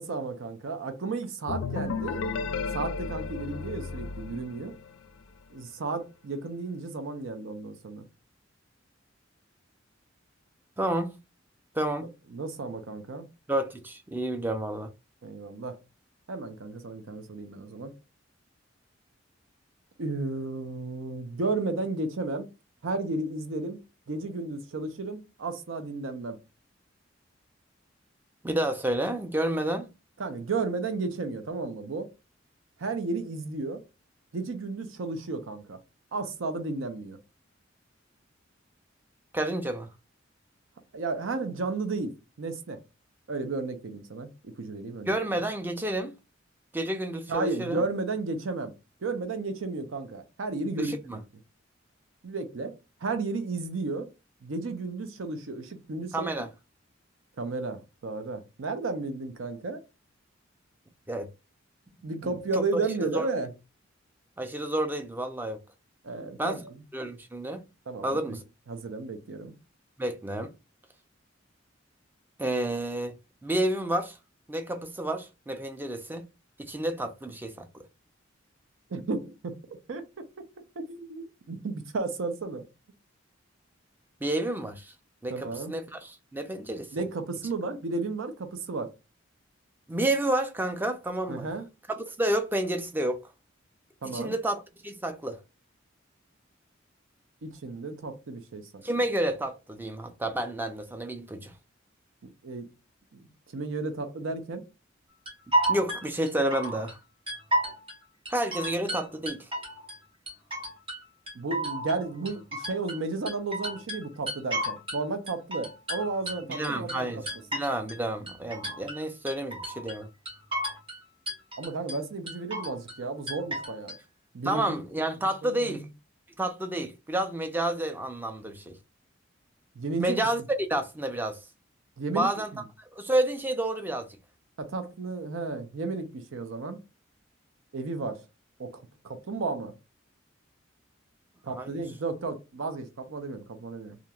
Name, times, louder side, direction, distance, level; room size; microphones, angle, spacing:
voice 1, 0.0-2.3 2.7-4.7 5.5-8.0 12.3-13.3 15.2-15.8 16.3-17.9 20.0-22.5 22.8-23.8 24.1-26.4 30.2-32.1 32.8-33.8 34.3-35.8 36.1-37.2 40.9-42.8 43.3-45.2 47.3-48.7 49.0-51.2 52.2-54.1 54.4-56.3 57.4-59.8 62.0-63.5 66.0-66.8 67.9-68.4 68.7-69.5 78.9-79.6 79.9-80.3 80.8-82.6 85.3-85.7 86.9-88.9 91.3-91.7 94.0-94.3 97.4-98.8 102.2-102.7 103.1-104.6 111.3-117.2 121.6-123.9 124.3-124.7 125.4-125.8 129.8-130.2 132.0-132.6 134.6-136.8 137.7-138.2 138.6-139.7 141.4-144.0, right 3 dB, 80° right, 0.6 m, -33 dB
sound 1, 1.5-5.2, left 4 dB, 80° left, 0.4 m, -33 dB
voice 2, 10.8-11.2 11.7-12.1 13.5-14.9 28.4-29.9 39.3-39.9 45.1-46.1 46.7-47.8 50.8-51.2 56.1-56.5 61.1-61.3 62.5-62.9 63.1-63.3 64.4-65.6 66.4-66.6 66.9-67.6 68.0-68.4 70.0-70.5 72.4-73.1 73.4-74.2 74.5-76.2 76.6-77.8 84.2-84.9 85.2-86.9 89.9-91.5 91.9-93.2 94.1-95.4 98.8-101.5 105.7-107.0 108.3-109.5 116.5-120.1 124.4-125.9 126.4-128.8 130.0-131.4 132.1-132.5 132.9-134.1 141.5-141.7, right 1 dB, 10° right, 0.4 m, -30 dB
sound 2, 105.3-106.9 107.3-108.0 108.3-110.0 110.3-111.0 111.3-113.0 113.3-115.0 115.3-118.0 118.3-119.0 119.3-120.0 120.3-121.0 121.3-122.0 122.3-123.0 123.3-124.0, right 1 dB, 25° right, 0.9 m, -32 dB
2.9 x 2.5 x 2.3 m
head